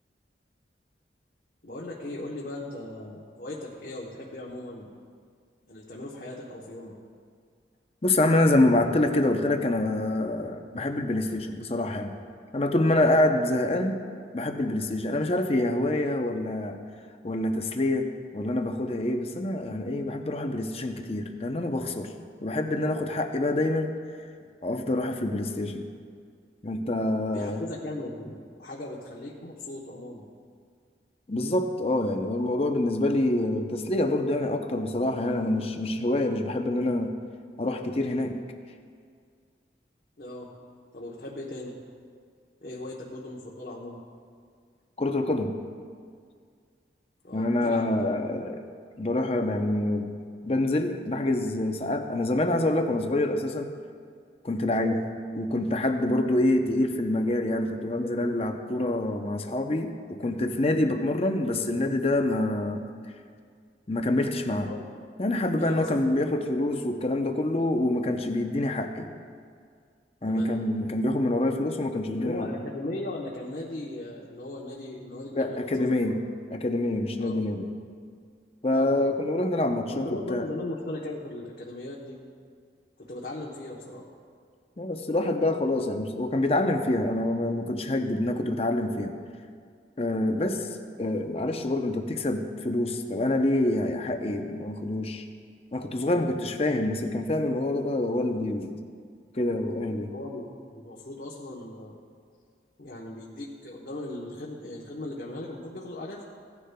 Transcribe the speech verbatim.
بقول لك ايه، قول لي بقى انت هوايتك ايه او بتحب ايه عموما اللي بتعمله في حياتك او في يومك؟ بص يا عم، انا زي ما بعت لك كده قلت لك انا بحب البلاي ستيشن بصراحه يعني. انا طول ما انا قاعد زهقان بحب البلاي ستيشن. انا مش عارف هي هوايه ولا ولا تسليه ولا انا باخدها ايه، بس انا يعني ايه بحب اروح البلاي ستيشن كتير لان انا بخسر وبحب ان انا اخد حقي بقى دايما. افضل اروح في البلاي ستيشن. انت بيحفزك يعني وحاجه بتخليك مبسوط عموما. بالظبط اه يعني هو الموضوع بالنسبه لي تسليه برضه يعني اكتر بصراحه. يعني انا مش مش هوايه، مش بحب ان انا اروح كتير هناك. اه. طب وبتحب ايه تاني؟ ايه هوايتك برضه المفضله عموما؟ كره القدم. يعني اه، بتلعب وكده. انا بروح يعني بنزل بحجز ساعات. انا زمان عايز اقول لك وانا صغير اساسا كنت لعيب، وكنت حد برضو ايه تقيل في المجال. يعني كنت بنزل العب كوره مع اصحابي، وكنت في نادي بتمرن، بس النادي ده ما ما كملتش معاه. يعني حابب بقى ليه ان هو حصل؟ كان بياخد فلوس والكلام ده كله وما كانش بيديني حقي. يعني تمام. كان كان بياخد من ورايا فلوس وما كانش اللي بيديني هو حقي. اكاديميه ولا كان نادي، آه، اللي هو النادي نوادي لا، التمرين قصدي؟ اكاديميه اكاديميه مش نادي اه. نادي. فكنا بنروح نلعب انا ماتشات كنت برضه وبتاع. زمان مشترك يعني في الاكاديميات دي، كنت بتعلم فيها بصراحه. بس الواحد بقى خلاص يعني، هو كان بيتعلم فيها. انا ما ما كنتش هكذب ان انا كنت بتعلم فيها. آه بس آه معلش برضه انت بتكسب فلوس، طب انا ليه حقي ما باخدوش؟ انا كنت صغير ما كنتش فاهم، بس اللي كان فاهم الموضوع ده بقى والدي وكده واهلي. هو المفروض اصلا يعني بيديك قدام الخدمه الخدمه اللي بيعملها لك، المفروض بياخد عليها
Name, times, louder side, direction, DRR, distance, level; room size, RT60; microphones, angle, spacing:
voice 1, 1.6-4.9 5.7-7.0 27.3-30.2 40.2-40.5 40.9-41.8 42.6-44.0 47.2-48.2 64.6-64.8 65.6-66.0 70.2-70.5 72.1-76.1 77.2-77.4 78.7-79.1 79.9-82.2 83.0-84.1 100.1-102.0 102.8-106.2, left 1 dB, 55° left, -4 dB, 1.0 m, -38 dB
voice 2, 8.0-12.2 12.5-14.0 14.3-16.8 17.2-22.1 22.4-23.9 24.6-25.9 26.6-27.6 31.3-37.1 37.6-38.4 45.0-45.5 47.3-48.6 49.0-50.1 50.4-53.7 54.4-55.1 55.3-62.9 63.9-64.7 65.2-69.1 70.2-72.5 75.3-76.2 76.5-77.7 78.6-80.5 84.8-89.1 90.0-90.7 91.0-95.2 95.7-98.8 99.3-100.1, left 1 dB, 35° left, 5 dB, 0.6 m, -26 dB
16.5 x 10.0 x 2.3 m, 2.1 s
head